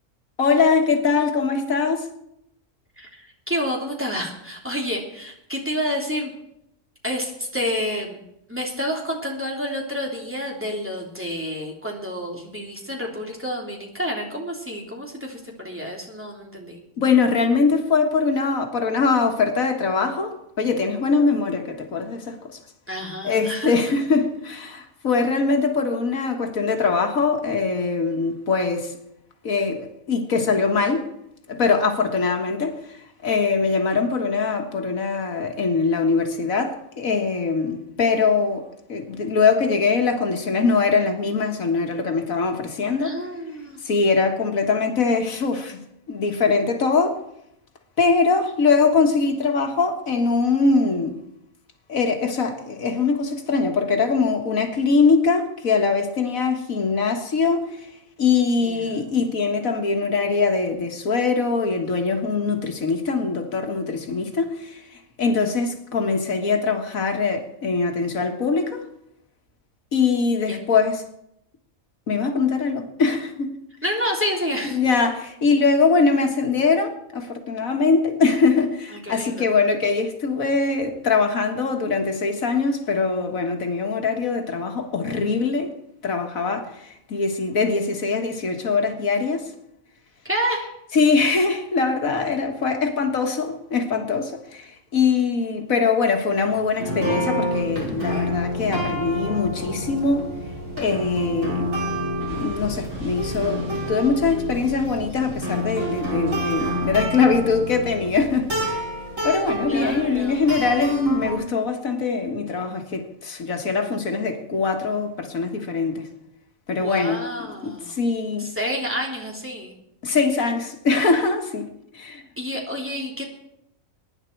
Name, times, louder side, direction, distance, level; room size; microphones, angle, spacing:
voice 1, 0.4-2.1 17.0-22.5 23.2-28.9 29.4-31.1 31.5-43.2 43.8-47.2 48.0-51.2 51.9-57.9 58.2-68.8 69.9-71.0 72.1-73.6 74.7-85.7 86.0-89.5 90.9-100.3 100.8-101.7 102.2-108.9 109.2-116.1 116.7-117.2 117.6-118.5 120.0-121.7 121.9-122.2, left 4 dB, 85° left, 2.0 m, -22 dB
voice 2, 3.0-6.3 7.0-8.2 8.5-16.8 22.9-23.7 43.0-43.8 58.6-59.1 70.5-70.6 73.8-74.8 78.9-79.5 90.2-90.7 109.7-110.5 116.8-118.0 118.4-119.8 122.4-123.3, equal, 10° right, 3.1 m, -29 dB
sound 1, 96.4-96.5 96.8-111.3, equal, 70° right, 6.1 m, -28 dB
Explosion, 102.2-107.0, equal, 50° right, 7.5 m, -44 dB
22.5 x 10.5 x 4.6 m
omnidirectional pair, 1.4 m